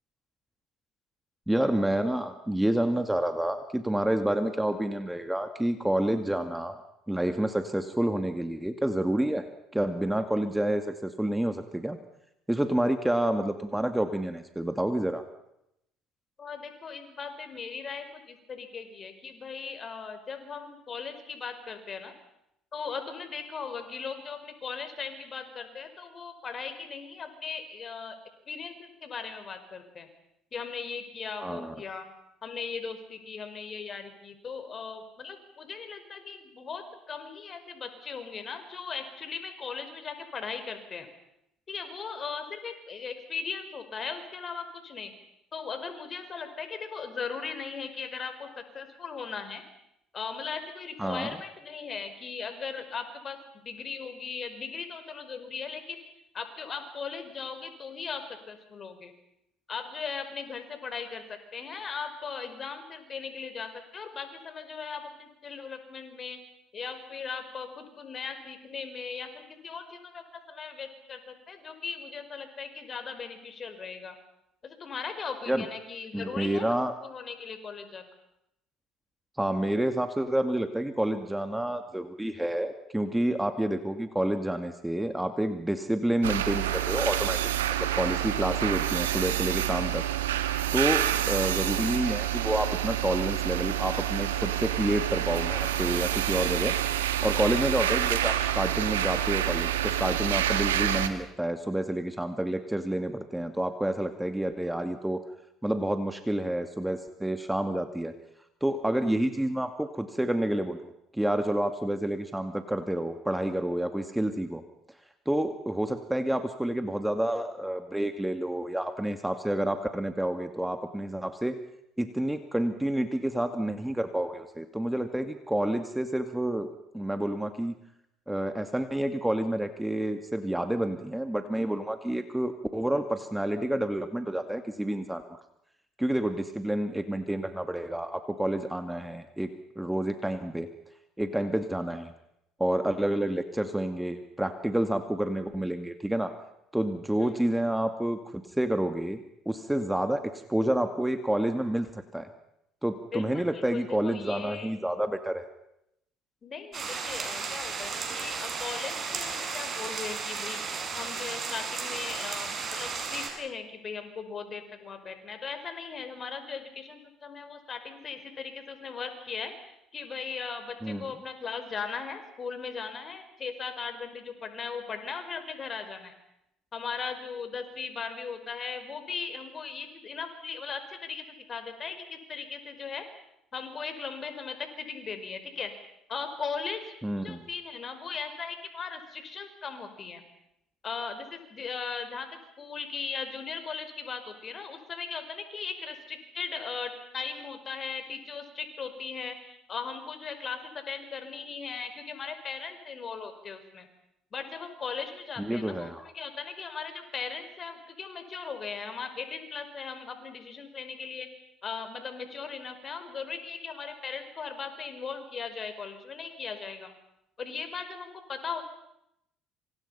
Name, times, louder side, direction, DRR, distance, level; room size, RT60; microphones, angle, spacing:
voice 1, 1.5-6.8 7.1-9.5 9.7-12.0 12.5-15.2 31.4-31.8 51.0-51.3 75.5-75.7 76.1-76.9 79.4-90.0 90.7-96.7 97.2-105.2 105.6-108.1 108.6-110.8 111.1-114.6 115.3-121.6 122.0-127.7 128.3-135.2 136.0-140.7 141.2-142.1 142.6-146.3 146.7-149.2 149.5-150.2 150.5-151.9 152.1-152.3 152.8-155.5 170.8-171.1 187.0-187.4 205.4-206.0, right 1 dB, 5° right, 8 dB, 2.3 m, -29 dB
voice 2, 16.4-22.1 22.7-28.2 28.5-30.1 30.5-32.1 32.4-41.1 41.7-45.1 45.5-49.6 50.1-53.4 53.6-56.0 56.3-59.1 59.7-66.4 66.7-74.2 74.6-76.6 77.0-78.1 91.1-91.2 147.2-147.4 153.1-154.7 156.4-176.1 176.7-183.1 183.5-185.7 186.1-186.9 187.2-190.2 190.8-192.3 192.6-203.9 204.3-211.3 211.6-216.9 217.4-218.6, left 5 dB, 40° left, 8 dB, 5.2 m, -38 dB
sound 1, 86.2-101.1, right 12 dB, 80° right, 1.6 m, -28 dB
sound 2, 156.7-163.3, right 5 dB, 40° right, 7.5 m, -34 dB
27.5 x 27.5 x 5.7 m, 0.79 s
hypercardioid pair, 55°, 0 cm